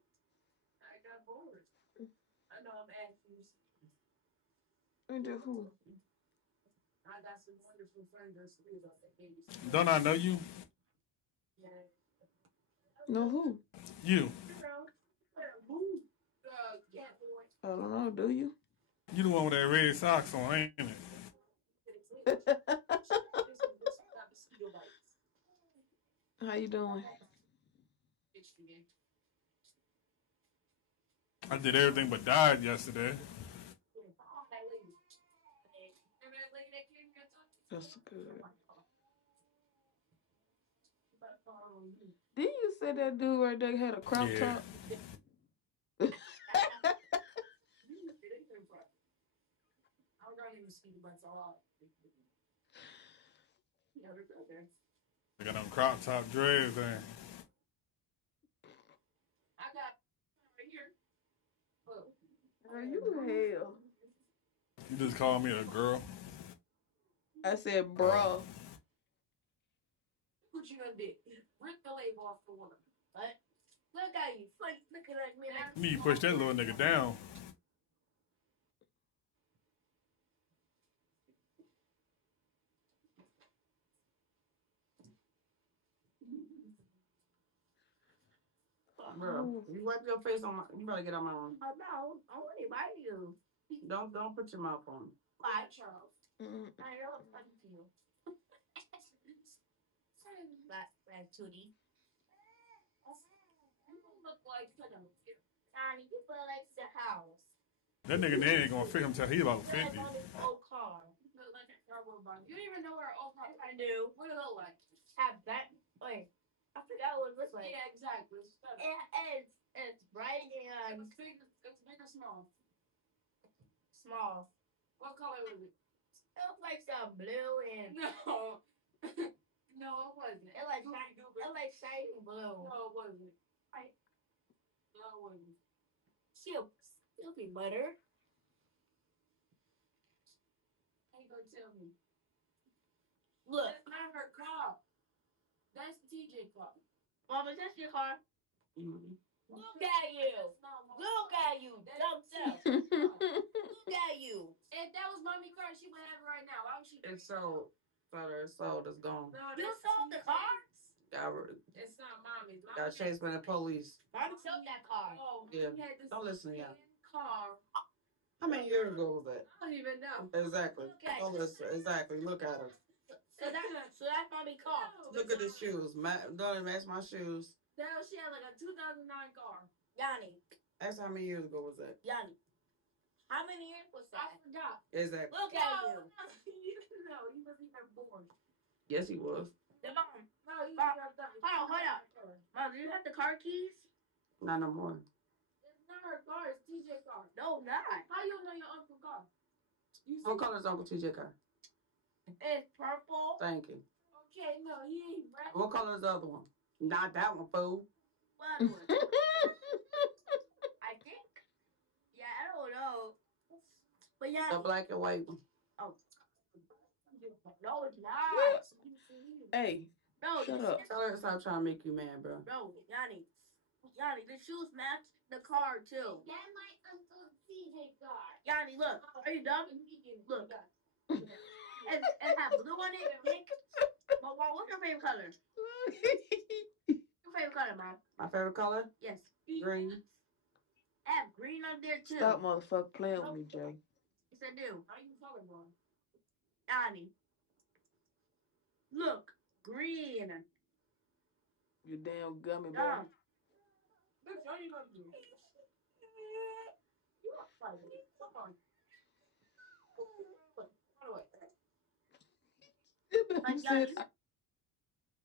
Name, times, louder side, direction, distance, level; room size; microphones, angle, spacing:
voice 1, 0.8-1.6 2.5-3.4 5.2-5.4 5.9-6.0 7.0-9.8 11.6-11.9 13.0-13.3 14.5-14.9 15.4-16.0 16.4-17.5 20.2-20.3 21.9-22.3 23.5-23.6 24.1-24.2 24.6-24.9 26.9-27.1 28.4-28.8 31.5-31.6 31.9-32.0 33.9-34.9 35.4-35.9 36.2-37.4 37.8-37.9 38.3-38.5 41.2-42.1 42.8-42.9 44.9-45.0 46.5-46.6 47.9-48.8 50.2-51.6 53.9-54.7 59.6-59.9 60.6-60.9 61.9-62.1 62.7-63.9 65.0-65.1 65.4-65.7 67.3-67.6 70.5-72.7 73.1-73.3 73.9-76.8 85.0-85.1 86.2-86.7 89.0-93.3 93.7-95.1 95.4-96.1 96.8-97.9 98.7-98.8 99.2-99.4 100.2-101.7 102.3-102.8 103.0-103.4 103.9-105.1 105.7-107.3 108.1-108.9 109.6-114.7 115.2-116.3 116.7-119.5 119.7-122.4 123.9-124.4 125.0-125.7 126.4-128.6 129.0-129.3 129.7-133.3 133.7-133.9 134.9-135.5 136.4-136.7 137.2-137.9 141.1-141.9 143.5-144.8 145.7-146.7 147.3-148.2 148.8-149.2 149.5-153.2 153.9-157.7 158.1-160.6 161.1-167.5 168.4-172.8 173.1-179.7 180.0-180.4 180.8-182.3 183.3-188.3 188.9-189.5 189.8-193.7 194.4-195.0 195.6-199.2 200.1-201.3 202.4-203.8 204.1-206.5 206.8-207.8 208.4-208.8 209.4-209.5 210.8-211.2 212.1-213.1 214.2-215.4 215.8-215.9 217.6-218.5 218.8-219.5 220.2-223.2 223.9-225.0 225.3-230.6 231.2-231.3 231.8-233.4 234.2-235.4 237.3-239.2 239.5-240.0 241.1-242.4 243.1-243.3 244.4-245.7 246.7-247.1 248.9-249.2 249.6-250.4 252.7-253.1 254.3-255.6 256.0-256.7 257.2-258.5 258.9-259.0 259.6-260.7 261.0-261.5 263.4-264.0, right 4 dB, 30° right, 0.9 m, -41 dB
voice 2, 5.1-5.7 13.1-13.6 17.6-18.5 22.3-23.7 26.4-27.0 37.7-38.4 42.4-44.6 46.0-47.5 52.7-53.2 58.6-58.8 62.7-63.8 67.4-68.4 89.3-89.6 96.4-96.7 152.7-153.7 208.6-210.4 218.3-218.6 219.5-219.9 220.4-220.8 231.1-232.3 233.7-234.2 235.6-237.0 242.2-243.8 251.9-252.9 263.1-264.0, left 8 dB, 25° left, 0.5 m, -34 dB
voice 3, 9.5-10.6 14.0-14.6 19.1-21.3 31.4-33.7 44.1-44.6 45.0-45.1 55.4-57.4 64.8-66.5 68.0-68.3 75.8-77.5 108.0-110.0 110.3-110.5, left 11 dB, 85° left, 0.8 m, -32 dB
3.5 x 2.3 x 2.9 m
cardioid pair, 170°, 40 cm